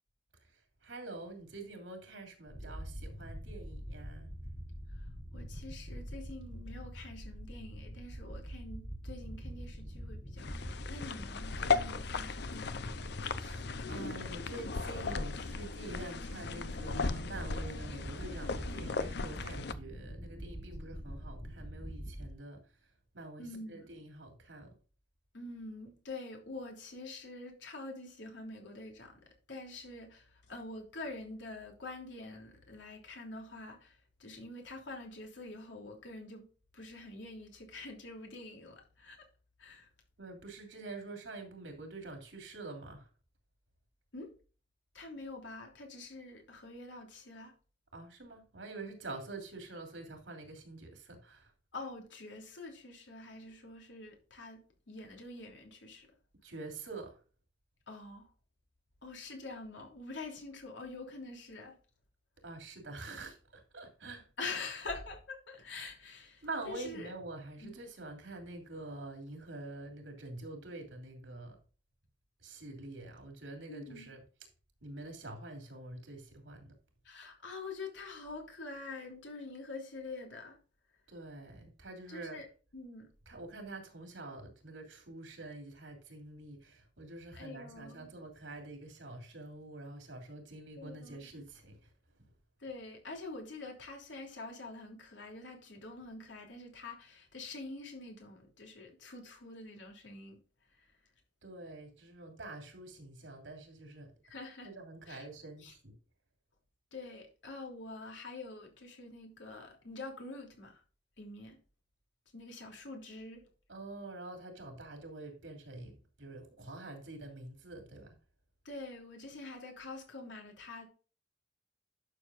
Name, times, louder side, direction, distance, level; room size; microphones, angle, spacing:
voice 1, 0.4-4.3 13.3-22.6 23.1-24.7 40.2-43.1 47.9-51.5 56.4-57.1 62.4-64.3 66.4-71.6 72.4-74.2 74.8-76.7 81.1-82.4 83.3-91.9 101.4-104.1 104.6-105.9 113.7-118.2, right 2 dB, 85° right, 3.0 m, -46 dB
sound 1, 2.5-22.3, equal, 15° left, 1.3 m, -45 dB
voice 2, 5.3-12.8 23.4-23.9 25.3-36.5 36.7-39.3 39.6-39.9 44.1-44.3 44.9-47.5 51.7-56.1 57.9-58.3 59.0-61.8 64.4-67.1 67.6-67.8 73.7-74.1 77.0-80.6 82.1-82.5 82.7-83.1 87.3-88.1 90.8-91.3 92.6-100.4 100.7-100.9 104.3-104.7 105.1-105.3 105.6-105.7 106.9-110.8 111.2-111.6 112.3-113.5 118.6-120.9, left 3 dB, 80° left, 3.1 m, -46 dB
sound 2, 10.4-19.7, left 4 dB, 65° left, 0.7 m, -36 dB
11.5 x 6.7 x 2.5 m
head